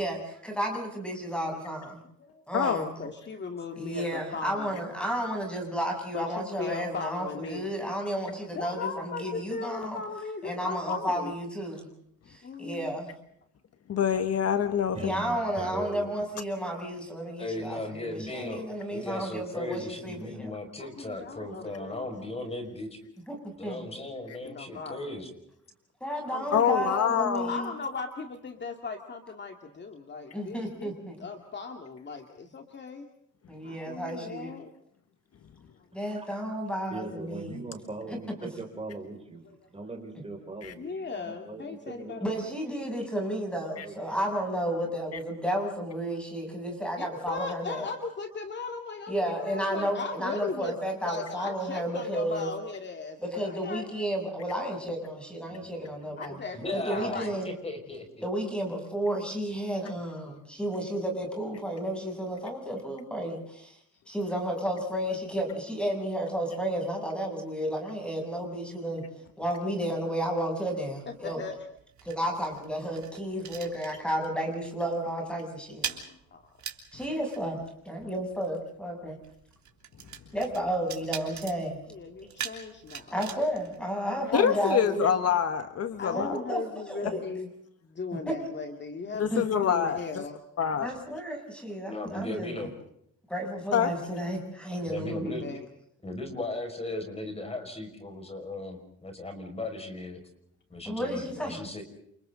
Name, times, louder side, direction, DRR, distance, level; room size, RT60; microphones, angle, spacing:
voice 1, 0.0-2.0 2.5-2.9 3.8-10.0 10.4-11.9 12.3-13.1 15.0-20.5 23.3-23.4 23.6-23.9 26.0-27.7 30.3-31.2 33.5-34.5 35.9-37.6 38.1-38.2 42.2-47.9 49.1-52.5 53.2-56.4 56.7-57.5 58.2-63.8 64.1-69.0 69.4-71.4 72.0-75.9 76.9-79.2 80.3-81.8 82.2-82.3 83.1-85.1 86.1-87.2 88.3-88.4 89.3-89.4 90.8-92.5 93.3-95.4 100.8-101.6, right 1 dB, 5° left, 1 dB, 7.5 m, -32 dB
voice 2, 2.2-4.8 6.1-7.7 8.5-11.3 12.4-12.9 20.8-22.5 24.4-25.3 26.3-26.5 27.4-30.9 31.2-33.1 33.6-34.7 39.5-39.6 40.8-42.5 47.0-50.8 51.0-53.9 56.2-57.3 71.1-71.6 75.8-76.4 81.9-83.1 84.2-85.0 86.0-87.5 87.8-90.4 95.0-95.7, left 4 dB, 35° left, 4 dB, 2.2 m, -38 dB
voice 3, 13.9-15.1 26.5-27.5 40.6-40.7 43.8-43.9 84.3-86.4 89.2-90.2 90.6-90.9 93.7-93.9, left 8 dB, 55° left, 9 dB, 1.4 m, -26 dB
voice 4, 14.9-16.3 36.2-36.3 36.9-39.4 39.7-42.2 43.8-44.2 55.5-56.4, right 2 dB, 20° right, 3 dB, 5.8 m, -40 dB
voice 5, 17.4-23.0 23.6-25.3 56.5-58.2 91.8-92.7 94.9-95.4 96.0-100.2 100.7-101.8, left 2 dB, 20° left, 5 dB, 5.7 m, -37 dB
sound 1, 71.0-74.4 74.6-74.9 75.2-84.6, right 9 dB, 70° right, 3.4 m, -42 dB
29.5 x 29.0 x 3.9 m, 0.72 s
wide cardioid pair, 165°, 30 cm